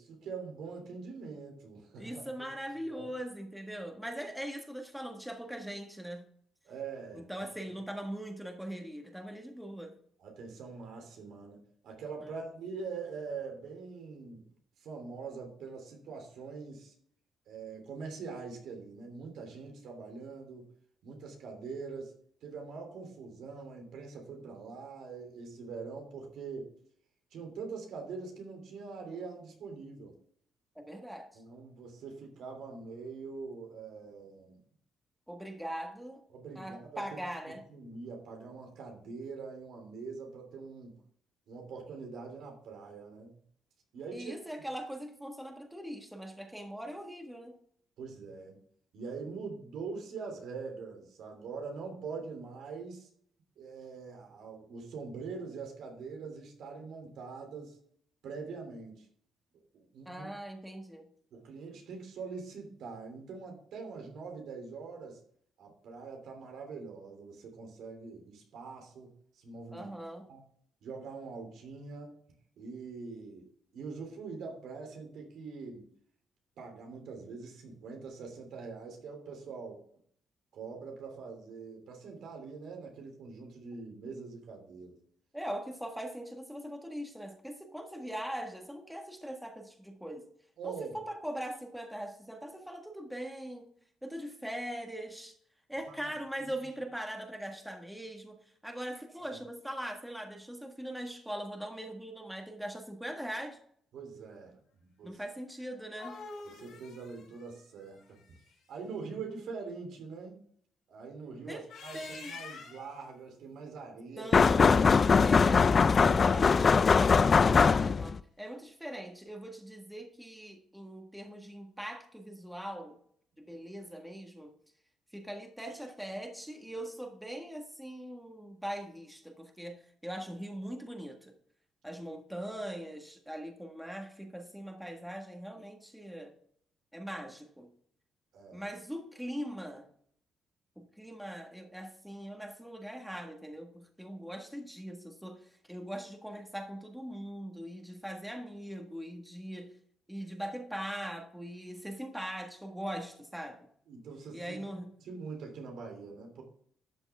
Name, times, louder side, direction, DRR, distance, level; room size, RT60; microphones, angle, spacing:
voice 1, 0.0-2.5 2.9-3.1 6.6-7.5 10.2-14.4 14.8-16.9 17.5-20.7 21.0-22.1 22.4-26.7 27.3-30.1 31.3-34.6 36.3-37.0 37.4-41.0 41.5-43.4 43.9-44.3 48.0-48.6 48.9-53.1 53.6-57.8 58.2-59.1 59.7-60.3 61.3-65.2 65.6-69.9 70.3-70.4 70.8-72.2 72.6-75.9 76.6-79.8 80.5-85.0 90.6-90.9 95.9-96.1 99.2-99.4 103.9-105.2 106.4-108.4 108.7-110.4 110.9-114.3 138.3-138.7 153.9-154.6 155.0-156.4, right 4 dB, 75° right, 2 dB, 3.1 m, -43 dB
voice 2, 2.0-6.2 7.1-9.9 12.2-12.4 30.7-31.4 35.3-36.2 36.5-37.6 44.1-47.6 60.0-61.1 69.7-70.3 85.3-90.3 90.6-93.7 94.0-95.3 95.7-98.4 98.6-103.6 105.0-106.2 111.5-111.7 111.9-112.3 114.2-117.1 117.8-123.0 123.4-124.5 125.1-131.3 131.8-136.3 136.9-137.7 138.5-139.9 140.8-145.4 145.7-149.7 150.1-153.7 154.3-154.9, equal, 5° right, 2 dB, 1.6 m, -41 dB
sound 1, 105.7-108.8 111.5-113.0 115.9-116.8, left 4 dB, 85° left, 4.2 m, -48 dB
sound 2, 114.3-118.2, left 5 dB, 40° left, 0.4 m, -22 dB
12.5 x 6.8 x 3.5 m, 0.62 s
cardioid pair, 90°, 0 cm